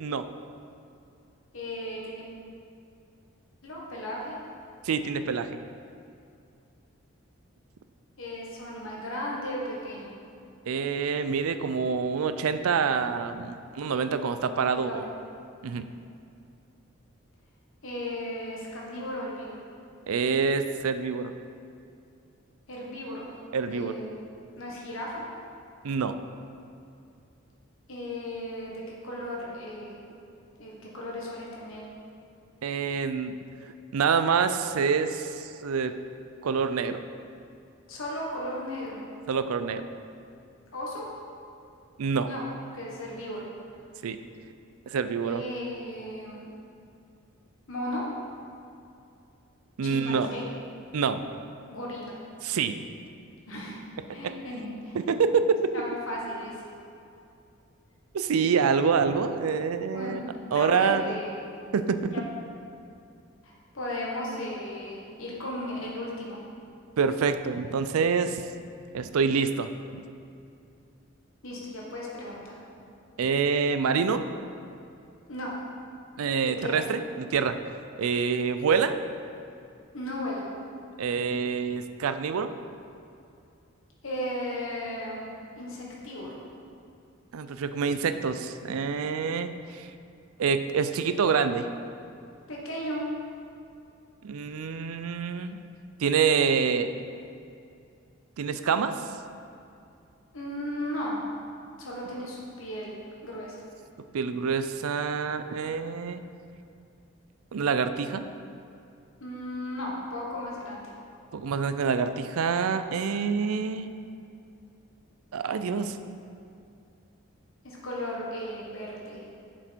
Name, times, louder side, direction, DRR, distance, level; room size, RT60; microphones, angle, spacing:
voice 1, 1.5-2.2 3.6-4.4 8.2-10.1 14.7-15.0 17.8-19.6 22.7-23.3 23.7-24.2 24.6-25.2 27.9-30.0 30.6-31.8 37.9-39.0 40.7-41.0 42.3-42.4 42.7-43.5 45.2-46.4 47.7-48.0 49.8-50.4 51.7-52.2 53.5-53.8 54.1-55.0 55.7-56.6 59.9-60.2 60.5-61.4 62.0-62.2 63.4-66.4 71.4-72.6 75.3-75.5 76.4-76.8 79.9-80.4 84.0-85.3 85.5-86.4 92.5-93.0 100.3-101.2 101.8-102.9 103.2-103.5 109.2-110.8 117.6-119.2, left 1 dB, 75° left, -4 dB, 1.5 m, -35 dB
voice 2, 4.8-5.6 10.7-15.1 15.6-15.8 20.1-21.3 23.5-24.0 25.8-26.2 32.6-33.3 33.9-35.9 36.4-37.0 39.3-39.9 42.0-42.3 44.0-44.2 44.9-45.4 49.8-50.3 50.9-51.2 52.4-52.8 54.1-54.3 55.1-55.6 58.1-60.2 60.5-61.2 61.7-62.1 67.0-68.5 68.9-70.0 73.2-74.2 76.2-77.6 78.0-79.0 81.0-82.5 87.3-89.9 90.4-91.7 94.2-95.6 96.0-96.9 98.4-99.0 104.1-106.2 107.5-108.2 111.3-113.9 115.3-116.0, right 5 dB, 90° right, 10 dB, 0.4 m, -26 dB
7.8 x 6.2 x 4.5 m, 2.6 s
head